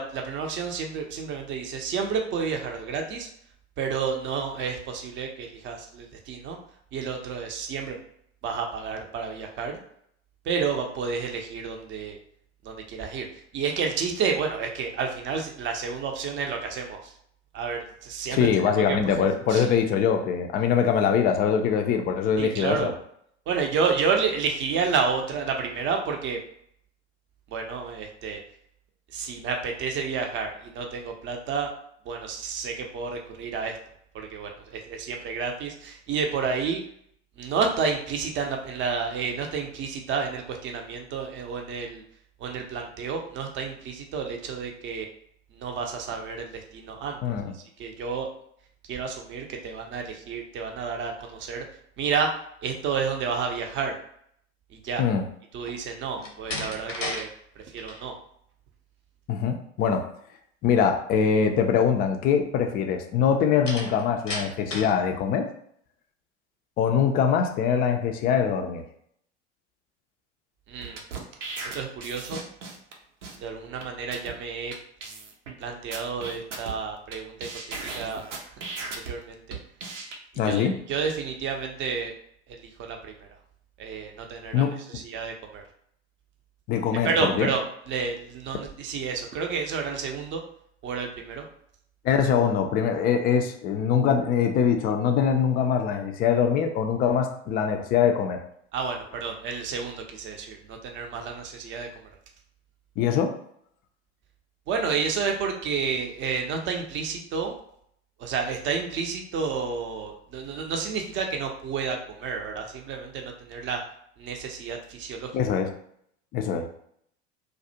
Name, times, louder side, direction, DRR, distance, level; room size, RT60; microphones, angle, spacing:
voice 1, 0.0-3.3 3.8-6.6 6.9-8.0 8.4-9.8 10.5-12.2 12.6-13.3 13.5-17.1 17.5-19.7 22.4-22.9 23.5-26.4 27.5-28.4 29.1-31.7 32.1-33.8 34.1-36.8 37.4-42.0 42.4-45.1 45.5-46.5 46.7-47.2 47.8-48.3 48.9-51.6 52.0-52.3 52.6-53.9 54.8-55.0 55.5-57.3 57.6-58.1 70.7-71.0 71.7-72.4 73.4-74.7 75.6-77.5 77.8-78.3 78.8-79.6 80.4-82.1 82.8-83.1 83.8-84.7 84.9-85.6 87.0-90.4 90.8-91.4 98.7-101.9 104.7-107.5 108.2-113.8 114.2-115.3, right 5 dB, 35° right, 3 dB, 0.6 m, -30 dB
voice 2, 18.3-22.9 47.2-47.5 55.0-55.2 59.3-60.0 60.6-65.5 66.8-68.8 80.4-80.8 84.5-84.8 86.7-87.5 92.0-98.4 103.0-103.3 115.3-115.7 116.3-116.7, left 7 dB, 25° left, 5 dB, 0.3 m, -23 dB
Slam, 56.1-57.2 57.6-58.0 63.7-65.0, left 2 dB, 90° left, 0.7 m, -33 dB
sound 1, 70.8-72.9 73.2-73.4 73.8-73.9 74.1-74.3 74.7-74.8 75.0-75.5 75.9-77.2 77.4-79.1 79.5-80.2, right 4 dB, 80° right, 0.6 m, -36 dB
2.4 x 2.1 x 2.7 m, 0.67 s
figure-of-eight pair, 80°, 36 cm